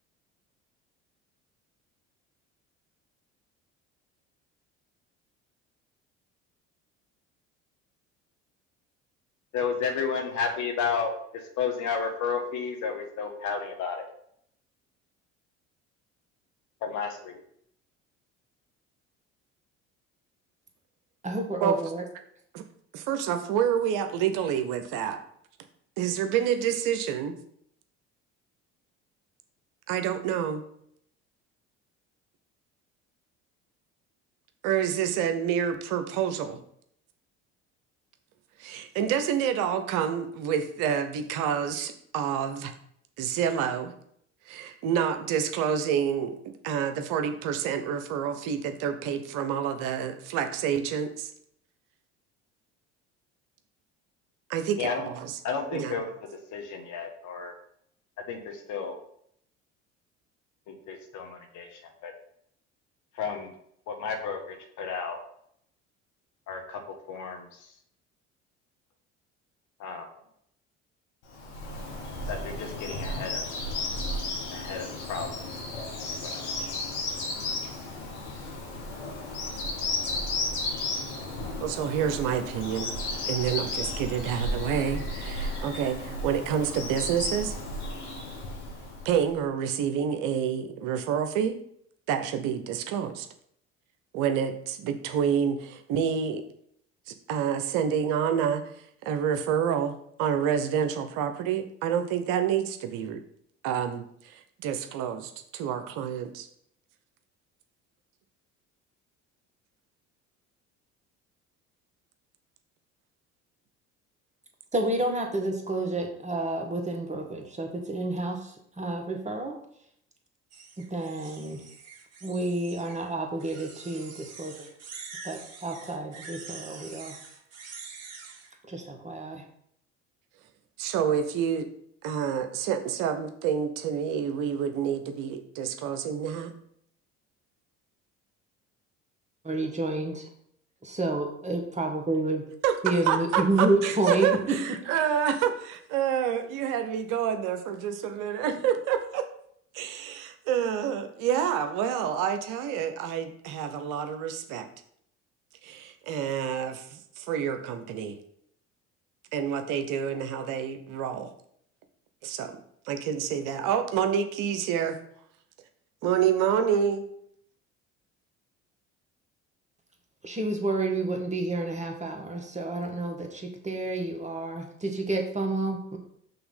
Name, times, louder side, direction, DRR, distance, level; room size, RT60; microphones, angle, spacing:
voice 1, 9.5-14.1 16.8-17.4 54.8-55.1 55.4-57.5 58.2-59.0 60.7-62.1 63.1-63.5 63.9-65.2 66.5-66.8 67.1-67.7 69.8-70.1 72.3-73.5 74.5-75.5 76.1-76.8, left 5 dB, 60° left, 4 dB, 1.4 m, -32 dB
voice 2, 21.2-22.0 114.7-119.6 120.8-121.6 122.2-124.7 125.2-127.2 128.7-129.4 139.4-140.3 140.8-142.4 142.8-144.6 170.2-176.0, right 2 dB, 20° right, 2 dB, 1.6 m, -29 dB
voice 3, 22.9-25.2 26.0-27.3 29.9-30.6 34.6-36.6 38.6-42.7 43.2-43.9 44.5-46.4 46.6-51.3 54.5-55.3 55.7-55.9 81.6-82.9 83.3-87.5 89.0-91.6 92.1-93.3 94.1-96.4 97.1-98.6 99.0-103.2 103.6-106.5 130.8-131.7 132.0-136.5 142.6-149.3 149.7-154.7 155.6-158.2 159.3-161.3 162.2-162.6 162.9-165.0 166.0-167.0, right 8 dB, 65° right, 8 dB, 0.8 m, -28 dB
Bird vocalization bird call bird song, 71.3-89.3, left 2 dB, 85° left, 1.5 m, -34 dB
sound 1, 120.5-123.0 123.4-128.5, right 5 dB, 50° right, 2.1 m, -45 dB
5.9 x 3.5 x 5.6 m, 0.69 s
hypercardioid pair, 65°, 34 cm